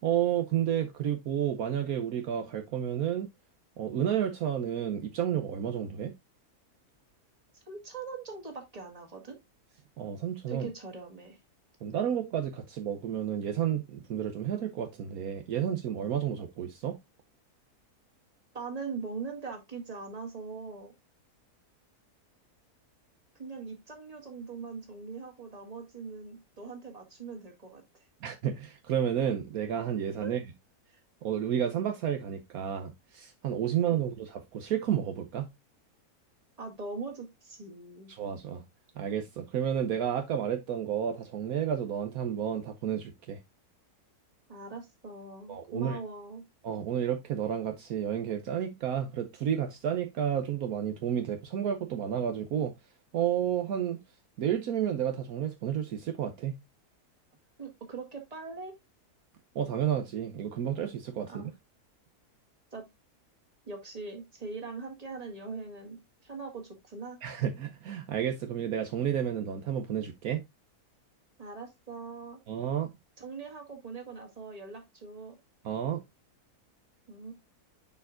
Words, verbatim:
어, 근데 그리고 만약에 우리가 갈 거면은 어, 은하열차는 입장료가 얼마 정도 해? 삼천 원 정도밖에 안 하거든? 어, 삼천 되게 원. 저렴해. 그럼 다른 것까지 같이 먹으면은 예산 분배를 좀 해야 될 것 같은데 예산 지금 얼마 정도 잡고 있어? 나는 먹는데 아끼지 않아서 그냥 입장료 정도만 정리하고 나머지는 너한테 맞추면 될 것 같아. 그러면은 내가 한 응? 예산을 어, 우리가 삼 박 사 일 가니까 한 오십만 원 응. 정도 잡고 실컷 먹어볼까? 아, 너무 좋지. 좋아, 좋아. 알겠어. 그러면은 내가 아까 말했던 거 다 정리해가지고 너한테 한번 다 보내줄게. 알았어. 어, 오늘, 고마워. 어, 오늘 이렇게 너랑 같이 여행 계획 짜니까, 그래, 둘이 같이 짜니까 좀 더 많이 도움이 되고, 참고할 것도 많아가지고, 어, 한 내일쯤이면 내가 다 정리해서 보내줄 수 있을 것 같아. 응, 어, 그렇게 빨리? 어, 당연하지. 이거 금방 짤 수 있을 것 같은데? 아, 진짜 역시 제이랑 함께하는 여행은 편하고 좋구나. 알겠어. 그럼 이제 내가 정리되면은 너한테 한번 보내줄게. 알았어. 어, 정리하고 보내고 나서 연락 줘. 어. 응?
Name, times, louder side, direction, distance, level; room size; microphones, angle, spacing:
voice 1, 0.0-3.3 3.8-6.1 10.0-10.7 11.8-17.0 28.2-30.4 31.2-35.5 38.1-38.6 39.0-43.4 45.5-46.0 46.6-52.7 53.1-54.0 54.4-56.5 59.5-61.5 67.2-70.4 72.5-72.9 75.6-76.0, right 9 dB, 70° right, 1.2 m, -31 dB
voice 2, 7.7-9.4 10.5-11.4 18.5-20.9 23.4-28.1 30.2-30.3 36.6-38.1 44.5-46.4 57.6-58.7 61.3-61.5 62.7-62.9 63.7-67.2 71.4-72.4 73.2-75.4 77.1-77.3, right 4 dB, 25° right, 2.0 m, -41 dB
10.5 x 4.5 x 2.5 m
omnidirectional pair, 1.6 m